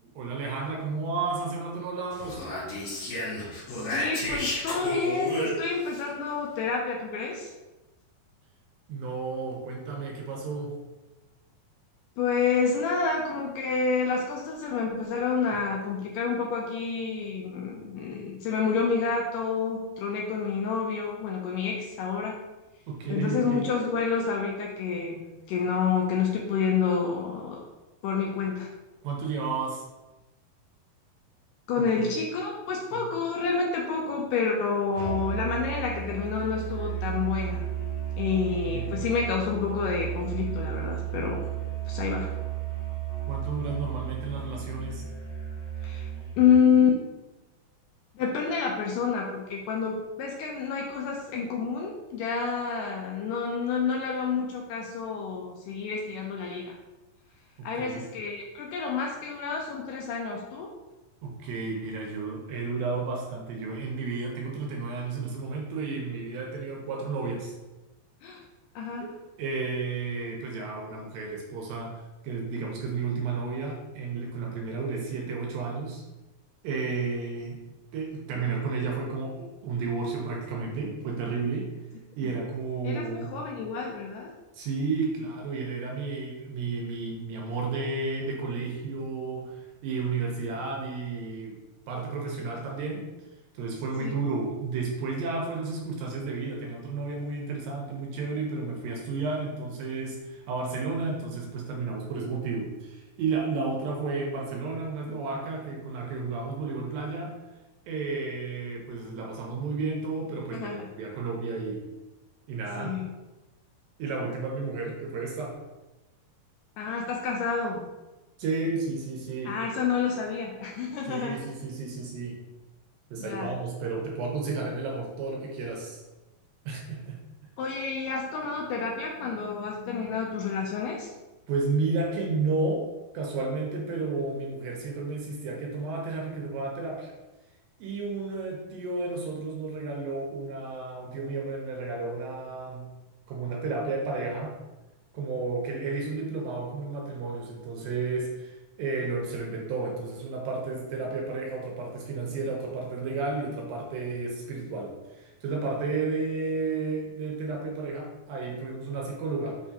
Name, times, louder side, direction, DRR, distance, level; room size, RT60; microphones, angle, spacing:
voice 1, 0.1-2.4 8.9-10.8 22.9-23.7 29.0-29.8 31.8-32.1 32.9-33.0 38.7-39.1 43.3-45.0 57.6-58.1 61.2-67.5 69.0-69.1 69.4-76.0 76.6-77.6 77.9-81.7 82.2-83.4 84.5-91.6 91.9-93.0 93.5-107.4 107.9-111.8 112.5-113.0 114.0-115.6 118.4-119.6 121.1-122.4 123.1-126.0 126.7-127.2 131.5-132.9 133.1-137.1 137.8-142.9 143.3-144.6 145.1-159.6, right 4 dB, 80° right, 0 dB, 2.3 m, -32 dB
Speech, 2.1-6.0, equal, 55° left, 1.8 m, -32 dB
voice 2, 3.7-7.5 12.2-22.4 23.1-27.7 28.0-28.7 31.7-37.7 38.2-41.5 41.9-42.3 45.8-46.1 46.4-47.0 48.2-56.8 57.6-60.7 68.2-68.5 68.8-69.1 78.3-78.6 82.2-82.3 82.8-84.3 94.0-94.2 110.5-110.9 112.8-113.1 116.8-117.8 119.4-121.4 123.2-123.6 127.6-131.1, left 5 dB, 85° left, 0 dB, 1.9 m, -29 dB
Musical instrument, 34.9-46.7, right 10 dB, 60° right, 2.1 m, -34 dB
5.5 x 3.5 x 2.7 m, 1.0 s
omnidirectional pair, 4.2 m